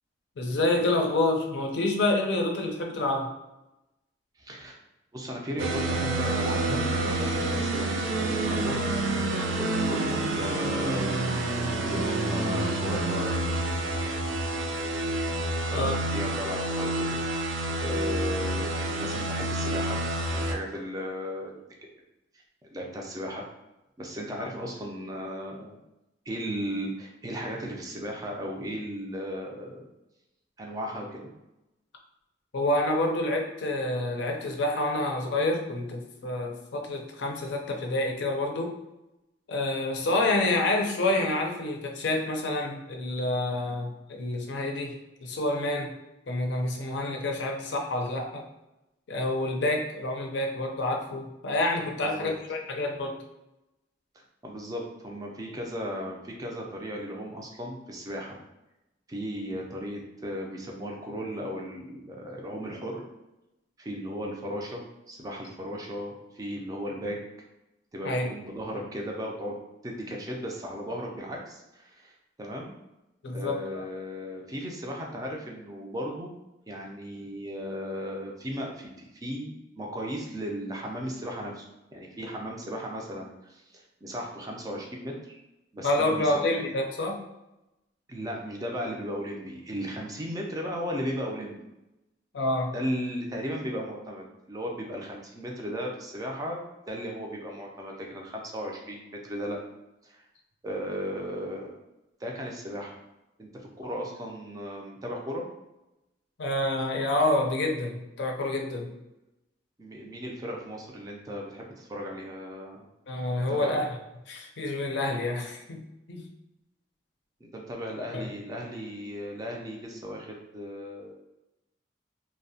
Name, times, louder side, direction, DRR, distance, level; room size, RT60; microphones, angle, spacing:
voice 1, 0.4-3.3 15.7-16.0 24.4-24.5 32.5-38.7 39.5-45.0 45.2-45.9 46.3-48.4 49.1-53.2 68.0-68.3 73.2-73.9 85.8-87.2 92.3-92.7 106.4-108.9 113.1-114.0 114.3-116.3 118.1-118.3, left 2 dB, 70° left, 2 dB, 0.5 m, -28 dB
voice 2, 4.4-4.8 5.1-8.8 9.1-11.2 11.8-13.4 13.8-14.2 15.7-17.2 17.8-21.6 22.6-23.4 24.0-25.8 26.3-29.8 30.6-31.3 52.0-52.3 54.1-58.4 59.1-63.0 63.8-67.2 67.9-69.6 69.8-72.7 73.3-76.3 76.7-81.6 81.9-85.4 85.7-86.6 88.1-91.6 92.7-99.6 100.0-100.2 100.6-101.8 102.2-103.0 103.4-103.5 103.8-105.4 109.8-112.8 113.5-113.8 117.4-121.2, equal, 20° right, 0 dB, 0.3 m, -36 dB
sound 1, 5.6-20.5, right 2 dB, 85° right, 0.4 m, -28 dB
2.6 x 2.0 x 2.7 m, 0.93 s
head